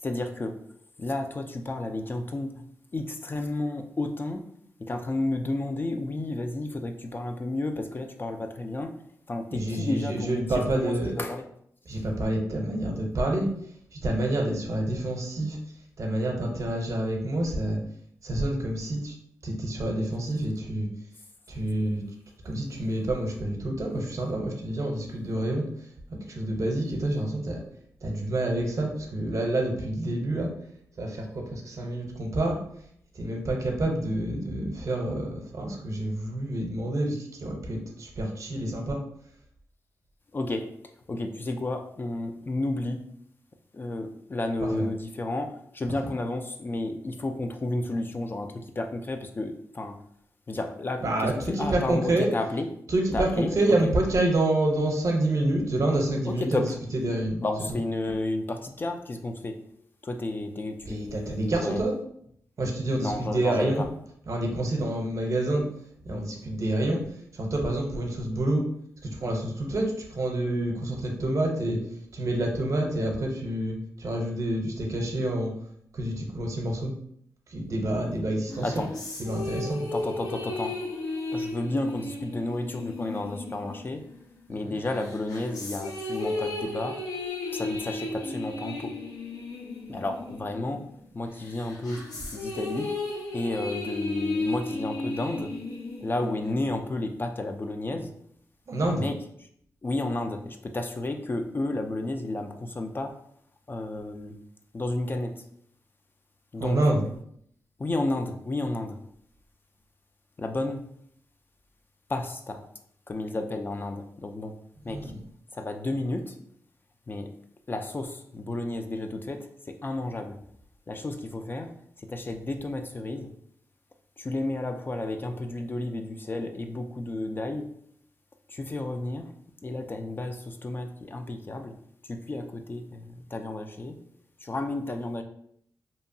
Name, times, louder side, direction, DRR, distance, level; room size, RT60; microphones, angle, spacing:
voice 1, 0.0-0.6 1.0-2.6 2.9-4.4 4.8-8.9 9.3-11.4 40.3-40.7 41.1-43.0 43.7-50.0 50.5-52.7 53.1-53.9 56.3-56.7 57.4-59.6 60.0-61.8 63.0-63.9 78.6-78.9 79.9-80.8 81.3-84.0 84.5-87.0 87.5-88.9 89.9-90.9 91.1-92.9 93.3-95.5 96.0-98.1 98.9-99.2 99.8-103.1 103.7-104.4 104.7-105.4 106.5-106.8 107.8-109.0 110.4-110.8 112.1-112.6 113.1-114.6 114.8-115.1 115.5-116.4 117.1-117.3 117.7-120.4 120.9-121.7 122.0-123.3 124.2-127.7 128.5-129.3 129.6-131.7 132.1-134.0 134.4-135.2, left 2 dB, 35° left, 5 dB, 0.3 m, -32 dB
voice 2, 9.5-11.1 11.9-13.5 14.0-15.6 16.0-17.8 18.2-19.1 19.4-20.9 21.5-22.0 22.4-25.6 26.1-27.6 28.0-30.5 31.0-32.6 33.1-39.0 44.6-44.9 46.0-46.1 51.0-52.3 52.9-56.6 56.9-57.4 57.7-57.8 60.9-61.9 62.6-63.8 64.3-65.6 66.0-67.0 67.3-68.6 69.2-71.8 72.1-75.5 75.9-76.9 77.5-78.9 79.2-79.8 84.6-84.7 98.7-99.1 106.6-107.0 114.9-115.2, right 1 dB, 55° right, 2 dB, 0.7 m, -28 dB
sound 1, 78.5-84.5 85.0-91.0 91.4-96.5, left 2 dB, 80° left, 0.6 m, -34 dB
2.8 x 2.2 x 2.6 m, 0.67 s
cardioid pair, 60°, 6 cm